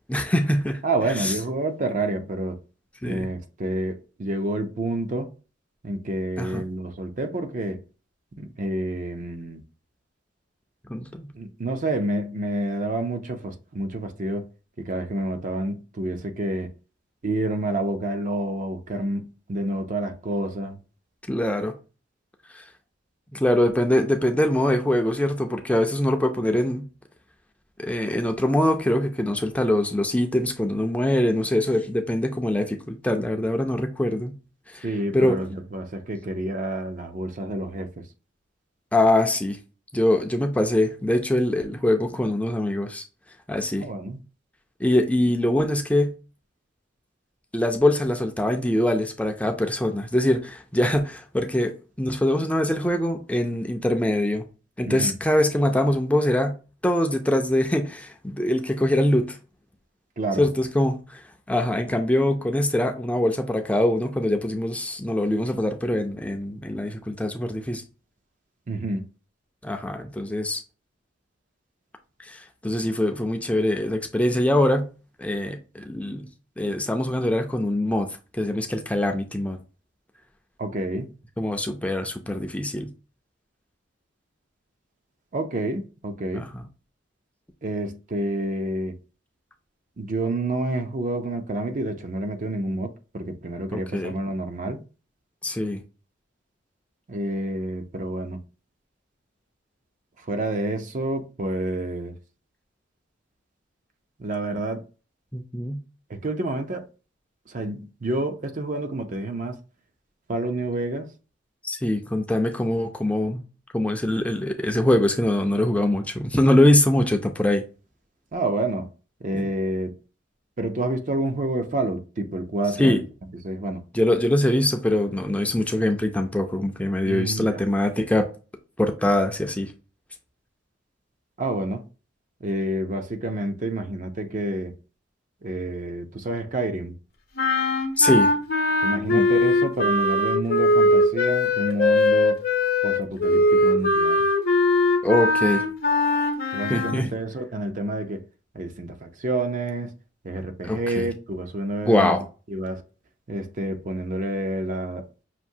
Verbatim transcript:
Ah, bueno, yo jugaba Terraria, pero Sí. este, llegó el punto en que Ajá. lo solté porque, em, Contame. no sé, me, me daba mucho, fas- mucho fastidio que cada vez que me mataban tuviese que irme a la boca del lobo a buscar de nuevo todas las cosas. Claro. Claro, depende, depende del modo de juego, ¿cierto? Porque a veces uno lo puede poner en, eh, en otro modo, creo que, que no suelta los, los ítems cuando uno muere, no sé, eso de- depende como de la dificultad, la verdad ahora no recuerdo. Sí, pero Pero, lo que pasa es que quería las bolsas de los jefes. ah, sí, yo, yo me pasé, de hecho, el, el juego con unos amigos, Ah, así. bueno. Y, y lo bueno es que las bolsas las soltaba individuales para cada persona. Es decir, ya, porque nos pasamos una vez el juego en intermedio. Entonces, Ujú. cada vez que matábamos un boss era todos detrás de, de el que cogiera el loot. Claro. ¿Cierto? Es como, ajá, en cambio con este era una bolsa para cada uno. Cuando ya pusimos, nos lo volvimos a pasar, pero en, en, en la dificultad súper difícil. Ujú. Ajá, entonces, entonces sí, fue, fue muy chévere la experiencia. Y ahora eh, el- eh, estamos jugando ahora con un mod que se llama es que el Calamity Mod. Ok, Como súper, súper difícil. ok, ok. Ajá. Este, yo no he jugado con el Calamity, de hecho no le he metido ningún mod, porque primero quería Ok. pasarme lo normal. Sí. Eh, pero bueno, fuera de eso, pues la verdad Ujú. es que últimamente, o sea, yo estoy jugando, como te dije, más Fallout New Vegas. Sí, contame cómo, cómo, cómo es el, el- ese juego. Es que no, no lo he jugado mucho. No lo he visto mucho, está por ahí. Ah, bueno. Sí. Eh, pero tú has visto algún juego de Fallout, tipo el cuatro, el Sí, dieciséis, bueno. yo, lo- yo los he visto, pero no, no he visto mucho gameplay tampoco. Como que medio he visto Mm, la ya. temática, portadas y así. Ah, bueno. Eh, básicamente, imagínate que eh, tú sabes Skyrim. Sí. Imagínate eso, pero en lugar de un mundo de fantasía, un mundo posapocalíptico nuclear. Ok. Es básicamente eso en el tema de que hay distintas facciones, es Ok. R P G, tú vas subiendo de nivel Wow. y vas este, poniéndole la,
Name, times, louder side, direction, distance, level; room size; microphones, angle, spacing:
voice 1, 0.1-0.8 1.2-1.3 3.0-3.3 6.4-6.6 10.9-11.3 21.3-21.7 22.5-22.6 23.3-26.9 27.8-34.3 34.7-34.9 35.1-35.4 38.9-39.6 39.9-43.0 43.5-43.9 44.8-46.2 47.5-51.7 52.0-54.4 54.8-56.6 56.8-59.4 60.4-61.2 61.5-67.8 69.6-70.6 72.2-74.9 75.2-76.3 76.6-78.1 78.3-79.6 81.4-82.9 86.4-86.5 93.7-94.1 95.4-95.8 105.3-105.8 111.6-113.4 113.7-117.6 119.3-119.5 122.8-123.0 123.9-128.3 128.8-129.7 138.0-138.3 139.1-139.3 145.0-145.6 146.7-147.1 150.7-151.1 151.9-152.2, left 1 dB, 5° left, 0.5 m, -23 dB
voice 2, 0.8-2.6 3.0-5.3 5.8-7.8 8.4-9.6 11.3-14.5 14.8-16.7 17.2-20.8 34.8-37.9 43.8-44.2 54.8-55.1 60.2-60.5 68.7-69.1 80.6-81.1 85.3-86.5 87.6-88.9 90.0-94.8 97.1-98.4 100.2-102.1 104.2-104.8 106.1-106.9 107.5-109.6 110.3-111.1 118.3-118.9 119.2-119.9 120.6-123.0 123.4-123.8 127.1-127.6 131.4-131.9 132.4-134.7 135.4-136.9 138.8-142.4 142.8-144.3 146.5-148.3 148.5-149.9 150.2-152.2 152.5-152.8 153.3-155.1, right 1 dB, 40° right, 0.6 m, -28 dB
sound 1, 137.4-147.0, left 1 dB, 50° left, 0.8 m, -20 dB
5.9 x 2.6 x 2.7 m
head